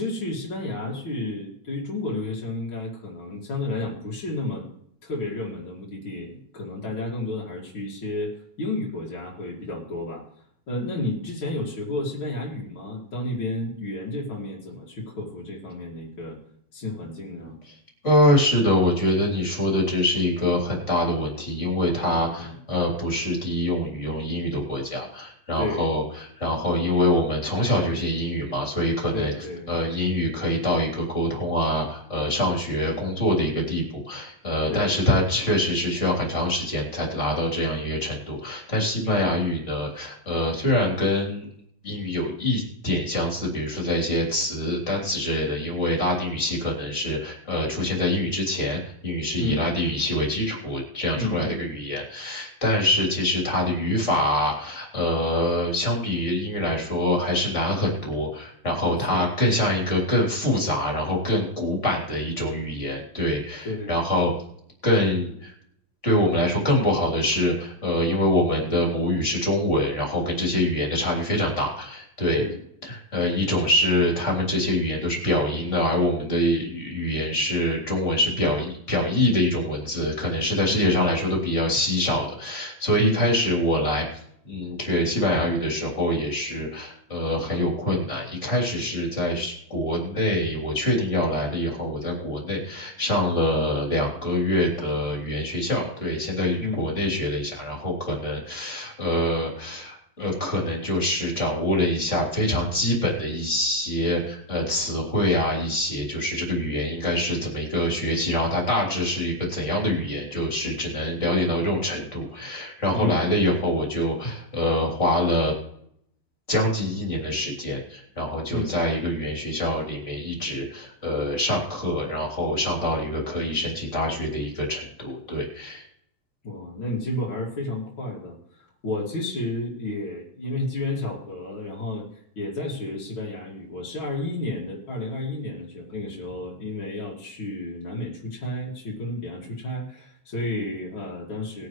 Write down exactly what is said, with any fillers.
其实去西班牙去对于中国留学生应该可能相对来讲不是那么特别热门的目的地，可能大家更多的还是去一些英语国家会比较多吧。呃，那你之前有学过西班牙语吗？到那边语言这方面怎么去克服这方面的一个新环境呢？呃，是的，我觉得你说的这是一个很大的问题，因为它呃不是第一用语用英语的国家，然对后然后因为我们从小就学英语嘛，所以可能对对，呃英语可以到一个沟通啊，呃上学工作的一个地步，呃但是对它确实是需要很长时间才达到这样一个程度。但是西班牙语呢，呃虽然跟英语有一点相似，比如说在一些词、单词之类的，因为拉丁语系可能是呃出现在英语之前，英语是以拉丁嗯语系为基础这样出来的一个嗯语言，但是其实它的语法啊呃，相比于英语来说还是难很多，然后它是，更像一个更复杂，然后更古板的一种语言，对，然对后更对我们来说更不好的是，呃，因为我们的母语是中文，然后跟这些语言的差距非常大，对，对呃，一种是他们这些语言都是表音的，而我们的语语言是中文是表意表意的一种文字，可能是在世界上来说都比较稀少的。所以一开始我来，嗯，学西班牙语的时候也是，呃，很有困难。一开始是在国内，我确定要来了以后，我在国内上了两个月的语言学校，对，先在国内嗯学了一下，然后可能，呃。呃，可能就是掌握了一下非常基本的一些呃词汇啊，一些就是这个语言应该是怎么一个学习，然后它大致是一个怎样的语言，就是只能了解到这种程度。然后来了以嗯后，我就呃花了将近一年的时间，然后就在一嗯个语言学校里面一直呃上课，然后上到了一个可以申请大学的一个程度。对，哇，那你进步还是非常快的。我其实也因为机缘巧合，然后也在学西班牙语。我是二一年的，二零二一年的时候，那个时候因为要去南美出差，去哥伦比亚出差，所以呃，当时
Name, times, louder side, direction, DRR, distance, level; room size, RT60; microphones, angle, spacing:
voice 1, 0.0-4.7 5.0-10.2 10.7-16.4 16.7-17.6 22.4-22.6 25.6-25.9 29.1-29.7 34.7-35.0 39.0-39.5 49.4-49.7 51.1-51.7 58.8-59.3 63.6-64.0 72.4-72.6 80.7-81.1 82.9-83.3 96.6-97.0 112.9-113.3 118.5-118.8 126.4-141.7, left 2 dB, 80° left, -3 dB, 3.1 m, -31 dB
voice 2, 18.0-29.3 29.7-41.5 41.8-64.3 64.8-65.5 66.0-72.4 72.9-84.0 84.5-115.5 116.5-125.9, left 1 dB, 35° left, -2 dB, 3.6 m, -25 dB
20.0 x 9.7 x 3.2 m, 0.70 s
omnidirectional pair, 2.2 m